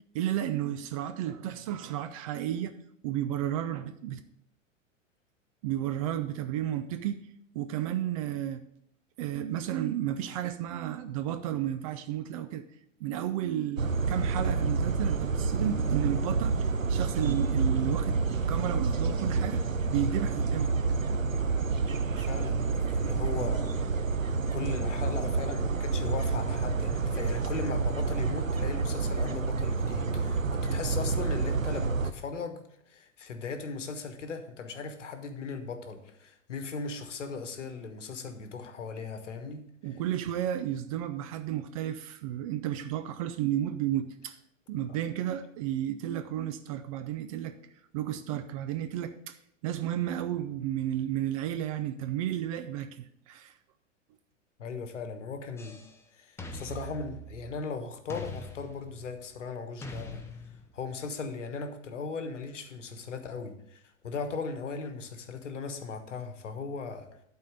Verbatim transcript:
الا لا انه الصراعات اللي بتحصل صراعات حقيقيه، وبيبررها بت- بت- بيبررها بتبرير منطقي. وكمان آه، آه، مثلا ما فيش حاجه اسمها ده بطل وما ينفعش يموت، لا وكده. من اول كام حلقه في المسلسل انت بتصدم ان البطل، الشخص اللي اللي واخد الكاميرا وقدامه كل حاجه، بيتذبح قدامك. فعلا اللي هو كل الحلقة فعلا ما كانتش واقفة على حد، يعني يعني كل ما ما بطل يموت تلاقي المسلسل عنده بطل جديد. كنت تحس أصلا إن أنت لما بتتفرج في بدايات المسلسل كده أنت مش عارف تحدد مين البطل، مين فيهم الشخصية الرئيسية اللي المسلسل بيدور حواليها، فاهمني؟ وكل شويه يصدمك بحد مختلف، آه، انت مش متوقع خالص انه يموت بيموت. مبدئيا كده يقتل لك رون ستارك، بعدين يقتل لك روك ستارك، بعدين يقتل لك ناس مهمه قوي من ال- من العيله. يعني انت مين اللي باقي بقى كده؟ أيوة فعلا هو كان. بس صراحة من يعني أنا لو هختار هختار برضه زيك صراع العروش ده. هو مسلسل يعني أنا كنت الأول ماليش في المسلسلات قوي، وده يعتبر من أوائل المسلسلات اللي أنا سمعتها، فهو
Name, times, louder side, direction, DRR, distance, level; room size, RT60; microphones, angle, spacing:
voice 1, 0.1-2.8 3.0-4.2 5.6-7.2 7.5-8.7 9.2-12.6 13.0-19.6 19.9-20.7 39.8-44.4 44.7-47.6 47.9-49.4 49.6-53.6, right 11 dB, 30° right, 9 dB, 0.4 m, -32 dB
sound 1, 13.8-32.1, right 4 dB, 90° right, 0.6 m, -28 dB
voice 2, 22.2-23.8 24.5-39.7 44.9-45.0 54.6-55.8 56.1-60.2 60.7-67.2, left 4 dB, 65° left, 8 dB, 1.2 m, -38 dB
sound 2, 55.6-56.0 56.4-57.7 58.1-59.2 59.8-60.9, left 1 dB, 5° left, 0.7 m, -43 dB
11.5 x 4.4 x 5.0 m, 0.71 s
figure-of-eight pair, 95°, 39 cm